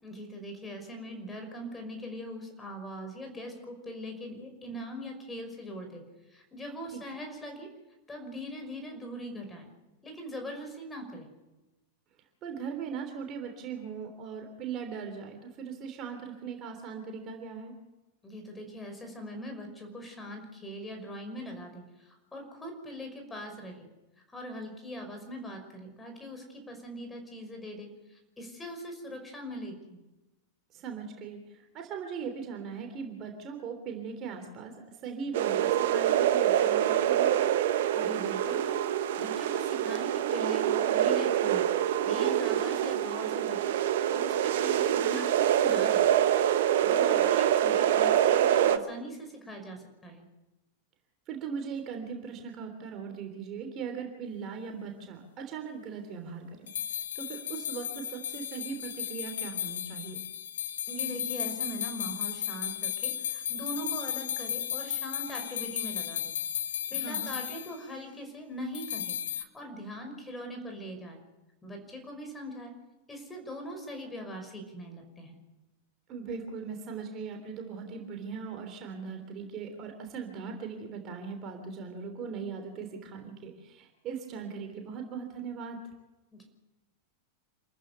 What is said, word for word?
जी, तो देखिए ऐसे में डर कम करने के लिए उस आवाज़ या गेस्ट को पिल्ले के लिए इनाम या खेल से जोड़ दें। जब वो ठीक है। सहज लगे तब धीरे-धीरे दूरी घटाएँ, लेकिन ज़बरदस्ती ना करें। पर घर में ना छोटे बच्चे हों और पिल्ला डर जाए तो फिर उसे शांत रखने का आसान तरीका क्या है? ये तो देखिए ऐसे समय में बच्चों को शांत खेल या ड्राइंग में लगा दें और खुद पिल्ले के पास रहे और हल्की आवाज़ में बात करें ताकि उसकी पसंदीदा चीज़ें दे दे। इससे उसे सुरक्षा मिलेगी। समझ गई। अच्छा, मुझे ये भी जानना है कि बच्चों को पिल्ले के आसपास सही व्यवहार सिखाने का कोई आसान तरीका है? जी बिल्कुल, बच्चों को सिखाएं कि पिल्ले को धीरे छुएं, तेज आवाज़ या दौड़ से बचें और उसके पीछे भागना उसे ना रोकें। ये तरीके छोटे बच्चों को आसानी से सिखाया जा सकता है। फिर तो मुझे एक अंतिम प्रश्न का उत्तर और दे दीजिए कि अगर पिल्ला या बच्चा अचानक गलत व्यवहार करे, तो फिर उस वक्त सबसे सही प्रतिक्रिया क्या होनी चाहिए? ये देखिए ऐसे में ना माहौल शांत रखें, दोनों को अलग करें और शांत एक्टिविटी में लगा दें। पिल्ला हाँ। काटे तो हल्के से नहीं कहें और ध्यान खिलौने पर ले जाए। बच्चे को भी समझाएं, इससे दोनों सही व्यवहार सीखने लगते हैं। बिल्कुल, मैं समझ गई। आपने तो बहुत ही बढ़िया और शानदार तरीके और असरदार तरीके बताए हैं पालतू जानवरों को नई आदतें सिखाने के। इस जानकारी के लिए बहुत-बहुत धन्यवाद।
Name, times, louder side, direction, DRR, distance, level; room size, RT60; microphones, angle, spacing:
voice 1, 0.0-7.7 8.1-9.7 10.0-11.3 18.2-23.9 24.3-30.0 38.0-41.7 42.0-43.8 44.1-46.1 46.7-50.3 60.9-66.3 66.9-71.2 71.6-72.7 73.1-75.4 86.3-86.4, equal, 10° left, 4 dB, 5.7 m, -41 dB
voice 2, 12.4-17.7 30.7-37.5 46.8-47.3 51.3-60.2 66.9-67.3 76.1-85.8, right 6 dB, 35° right, 5 dB, 3.4 m, -39 dB
sound 1, 35.3-48.8, right 11 dB, 55° right, 1.2 m, -25 dB
sound 2, 56.7-67.8 68.7-69.4, left 10 dB, 60° left, 1.2 m, -35 dB
27.5 x 14.5 x 6.9 m, 1.0 s
figure-of-eight pair, 90°, 0 cm